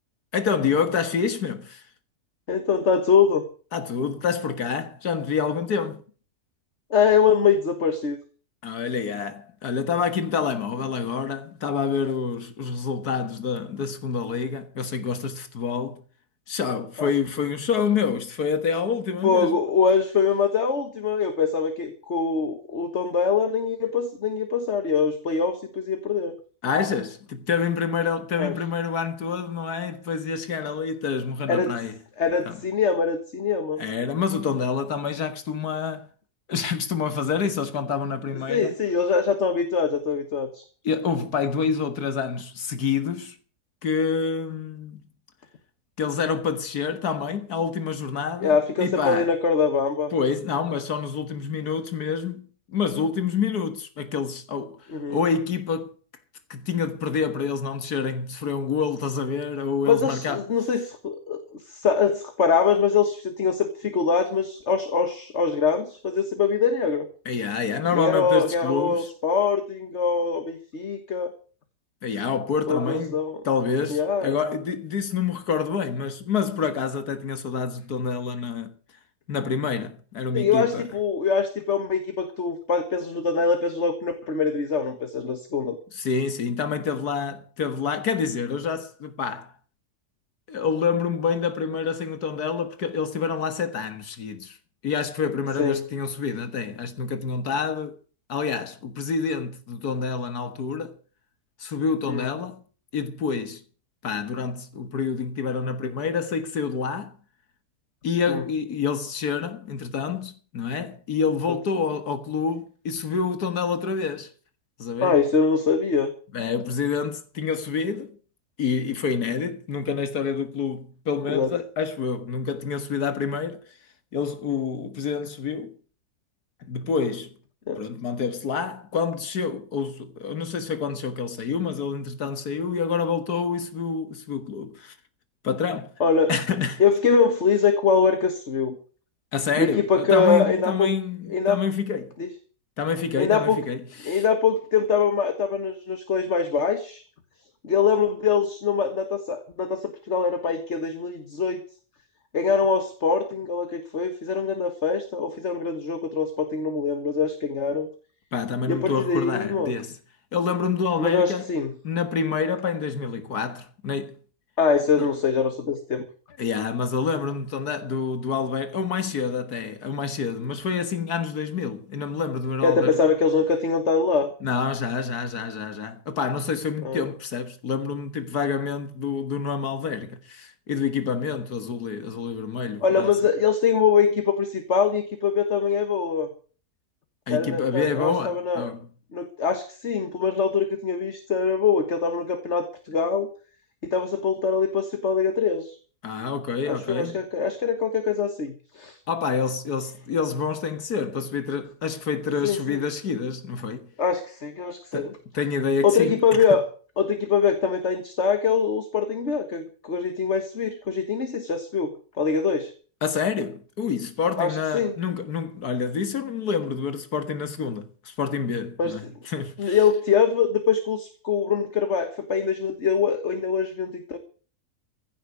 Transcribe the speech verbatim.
Então, Diogo, estás fixe, meu? Então está tudo. Está tudo, estás por cá? Já não te vi há algum tempo. É, eu ando meio desaparecido. Olha, já. Olha, eu estava aqui no telemóvel agora, estava a ver os, os resultados da, da segunda liga. Eu sei que gostas de futebol. Show, foi, foi um show, meu. Isto foi até à última mesmo. Fogo, hoje foi mesmo até a última. Eu pensava que, que o, o Tondela nem ia, pass- nem ia passar, ia aos playoffs e depois ia perder. Achas? Tipo, teve em primeiro, teve em Acho. primeiro o ano todo, não é? E depois ia chegar ali e estás morrendo na Era de, praia. era de Não. cinema, era de cinema. Era, mas o Tondela também já costuma, já costuma fazer isso. Eles quando estavam na Sim, primeira. sim, eles já, já estão habituados, já estão habituados. E Houve, pai, dois ou três anos seguidos que, que eles eram para descer também, à última Já, jornada. ficam E sempre ali na pá, corda bamba. pois, não, mas só nos últimos minutos mesmo. Mas últimos minutos. Aqueles, ou, ou a Uhum. equipa que, que tinha de perder para eles não descerem, sofreu um golo, estás a ver? Ou Mas eles eles, marcaram. não sei se, se, se reparavas, mas eles tinham sempre dificuldades, mas aos, aos, aos grandes fazia sempre a vida negra. Ai, ai, ai. Normalmente Ganharam, estes ganharam ao clubes, Sporting, ao, ao Benfica, ai, ai, ao Porto pelo menos também, não. talvez. Yeah. Agora, di- disso não me recordo bem, mas, mas por acaso até tinha saudades do Tondela na, na primeira. Era uma Sim, eu acho equipa. tipo, eu acho tipo é uma equipa que tu pá, pensas no Tondela, pensas logo na primeira divisão, não pensas na segunda. Sim, sim, também teve lá, teve lá. Quer dizer, eu já, pá, eu lembro-me bem da primeira sem o Tondela, porque eles estiveram lá sete anos seguidos. E acho que foi a primeira vez que Sim. tinham subido até. Acho que nunca tinham estado. Aliás, o presidente do Tondela na altura subiu o Hum. Tondela e depois, pá, durante o período em que estiveram na primeira, sei que saiu de lá e, a- Hum. e- e eles desceram, entretanto, não é? E ele Sim. voltou ao, ao clube e subiu o Tondela outra vez. Estás a Ah, ver? isso eu não sabia. É, o presidente tinha subido e, e foi inédito, nunca na história do clube, pelo menos Exato. acho eu, nunca tinha subido à primeira. Eles, o, o presidente subiu, depois, É. pronto, manteve-se lá. Quando desceu, ou, su- eu não sei se foi quando desceu que ele saiu, mas ele entretanto saiu e agora voltou e subiu, subiu o clube. Patrão, Olha, eu fiquei mesmo feliz é que o Alverca subiu. a sério, Equipa eu que também, ainda há pouco, também, ainda, também há- fiquei. diz? Também fiquei, Ainda há também pouco, fiquei. ainda há pouco tempo estava, estava nos, nos escalões mais baixos. Eu lembro deles numa, na taça, na taça Portugal, era para aí que é dois mil e dezoito. Ganharam ao Sporting, olha o que é que foi. Fizeram uma grande festa, ou fizeram um grande jogo contra o Sporting, não me lembro, mas eu acho que ganharam. Pá, também E não a me estou a partir daí, recordar bom, desse. Eu lembro-me do mas eu acho que Alverca sim. na primeira, pá, em dois mil e quatro. Nem- Ah, isso eu não sei, já não sou desse tempo. Yeah, mas eu lembro-me do, Tonda- do, do Alverca, ou mais cedo até, ou mais cedo, mas foi assim, anos dois mil. Ainda me lembro do meu Eu até Alverca. pensava que eles nunca tinham estado lá. Não, já, já, já, já, já. Epá, não sei se foi muito tempo, Ah, percebes? Lembro-me, tipo, vagamente do, do nome Alverca e do equipamento azul e, azul e vermelho, Olha, mas clássico. eh, eles têm uma boa equipa principal e a equipa B também é boa. A Era, equipa B é na- acho que boa? estava na. Oh. no- acho que sim, pelo menos na altura que eu tinha visto era boa, que ele estava no Campeonato de Portugal e estava-se a para lutar ali para subir para a Liga três. Ah, ok, ok. Acho, acho, que, acho que era qualquer coisa assim. Ah pá, eles, eles, eles bons têm que ser, para subir, tre- acho que foi três Sim, sim. subidas seguidas, não foi? Acho que sim, acho que Te- sim. Tenho ideia que Outra sim. equipa B, outra equipa B que também está em destaque é o, o Sporting B, que, que o Jeitinho vai subir. Que o Jeitinho nem sei se já subiu para a Liga dois. A sério? Ui, Sporting Acho que na. sim. Nunca, nunca, olha, disso eu não me lembro de ver o Sporting na segunda. Sporting B, não Mas é? ele teve, depois com o, com o Bruno de Carvalho, foi para aí em dois mil, eu ainda hoje vi um TikTok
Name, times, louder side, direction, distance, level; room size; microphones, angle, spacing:
voice 1, 0.3-1.8 3.7-6.0 8.6-16.0 16.5-19.6 26.6-31.9 32.5-32.6 33.8-36.1 36.5-38.8 40.8-43.4 43.8-45.0 46.0-49.3 50.1-54.8 55.1-56.0 56.5-60.4 67.3-69.1 72.0-73.2 73.4-78.7 79.3-80.9 85.9-89.5 90.5-94.6 94.8-98.0 98.3-101.0 101.6-102.6 102.9-103.6 104.0-107.1 108.0-114.3 114.8-115.1 116.3-118.2 118.6-123.6 124.1-125.7 126.6-127.3 127.8-134.9 135.4-135.9 136.3-136.8 139.3-142.1 142.8-144.2 158.3-160.0 160.3-161.5 161.8-164.2 165.0-165.1 166.4-173.0 174.4-183.1 187.3-188.9 196.0-197.2 199.1-203.9 204.9-206.2 213.0-219.8, left 6 dB, 80° left, 2.0 m, -27 dB
voice 2, 2.5-3.4 6.9-8.2 17.0-17.1 19.2-26.3 28.4-28.5 31.5-31.7 32.2-33.8 38.5-40.6 48.4-50.1 54.9-55.2 59.9-67.1 67.9-71.3 72.7-73.4 73.9-74.4 80.3-85.8 95.6-95.8 102.1-102.3 108.3-108.4 115.0-116.1 121.3-121.5 127.7-127.8 136.0-136.3 136.8-138.8 139.6-140.9 141.3-141.6 142.2-142.3 143.2-143.6 144.0-147.0 147.6-151.6 152.3-157.9 158.7-159.7 161.0-161.7 164.6-166.1 172.6-174.3 176.8-177.1 182.8-186.3 187.3-188.7 189.1-193.3 193.8-195.7 196.7-199.0 202.4-202.8 204.0-205.1 205.8-206.6 207.0-211.9 212.2-212.7 214.4-214.9 218.8-218.9 219.6-224.2, left 6 dB, 50° left, 1.7 m, -23 dB
15.5 x 7.4 x 8.3 m
omnidirectional pair, 1.6 m